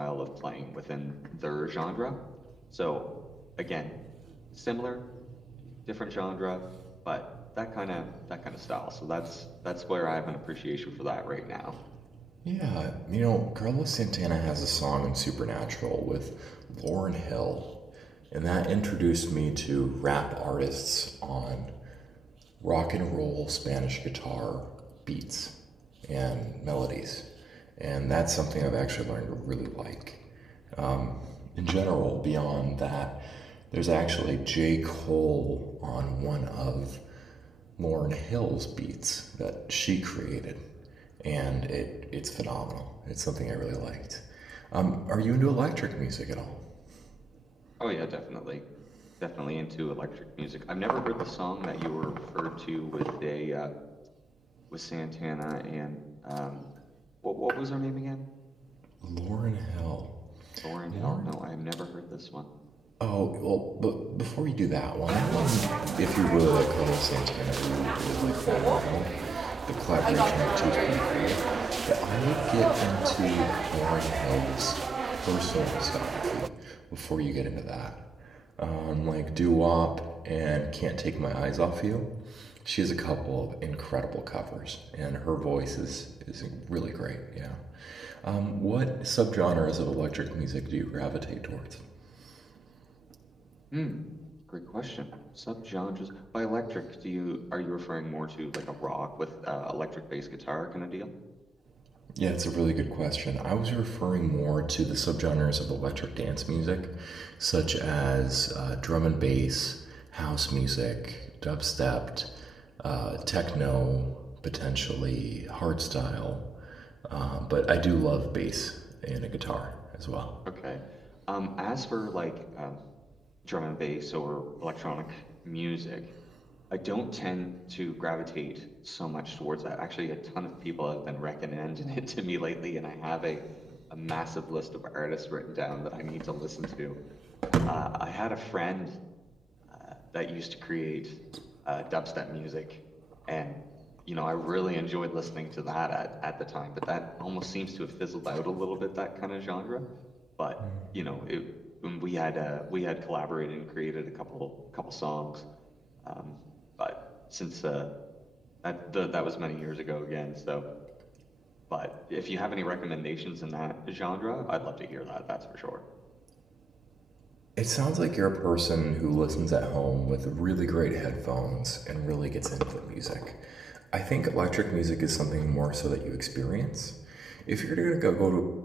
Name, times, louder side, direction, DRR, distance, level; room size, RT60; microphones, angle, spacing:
voice 1, 0.0-2.2 2.7-3.0 3.6-3.9 4.5-5.0 5.9-6.6 7.0-7.2 7.5-11.7 47.8-48.6 49.2-53.8 54.7-56.6 57.2-58.3 60.6-62.5 93.7-94.0 94.5-95.1 95.3-101.1 120.6-120.8 121.3-122.8 123.4-126.0 126.7-133.4 133.9-136.9 137.7-139.0 139.7-141.2 141.6-142.8 143.3-143.6 144.1-149.8 150.4-150.6 150.9-151.5 151.8-155.4 156.0-156.4 156.8-156.9 157.3-157.9 158.6-160.6 161.7-165.8, equal, 5° right, 1 dB, 1.6 m, -35 dB
voice 2, 12.4-17.6 18.3-21.7 22.6-24.6 25.1-25.5 26.1-27.2 27.8-30.2 30.8-31.2 31.5-37.0 37.8-40.5 41.2-41.9 42.1-46.6 50.8-51.3 51.8-51.9 53.0-53.1 59.0-60.1 60.6-61.3 63.0-74.8 75.1-77.9 78.6-79.9 80.2-82.0 82.3-86.1 86.3-91.6 102.2-112.5 112.8-114.1 114.4-118.7 119.0-119.7 120.0-120.3 134.1-134.2 137.4-137.7 148.3-148.4 150.6-150.7 167.6-178.4, right 5 dB, 70° right, 3 dB, 1.0 m, -30 dB
crowd int high school hallway light short, 65.1-76.5, right 5 dB, 45° right, 0.3 m, -31 dB
27.0 x 10.5 x 2.6 m, 1.2 s
cardioid pair, 85°, 0 cm